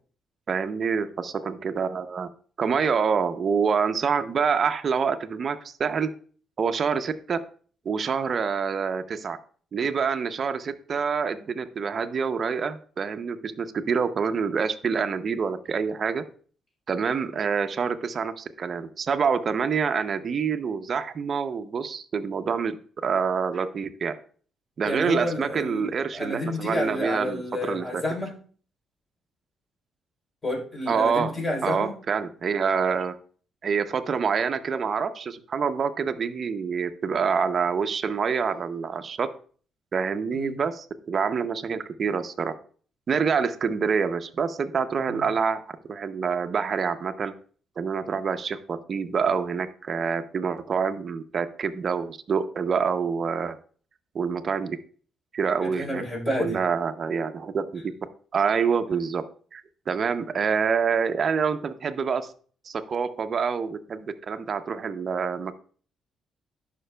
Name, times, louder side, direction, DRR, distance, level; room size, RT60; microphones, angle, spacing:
voice 1, 0.5-2.3 2.6-6.1 6.6-7.4 7.9-9.4 9.7-16.2 16.9-24.1 24.8-28.0 30.9-31.3 31.6-33.2 33.6-39.3 39.9-42.5 43.1-47.3 47.8-53.6 54.1-54.8 55.3-56.0 56.4-57.8 58.3-59.2 59.5-62.3 62.7-65.5, right 6 dB, 50° right, 8 dB, 0.5 m, -26 dB
voice 2, 24.8-25.9 26.1-28.3 30.4-31.9 40.3-40.5 45.1-45.3 55.6-56.6, left 1 dB, 25° left, -1 dB, 3.3 m, -30 dB
11.0 x 5.1 x 2.2 m, 0.43 s
cardioid pair, 90°, 0 cm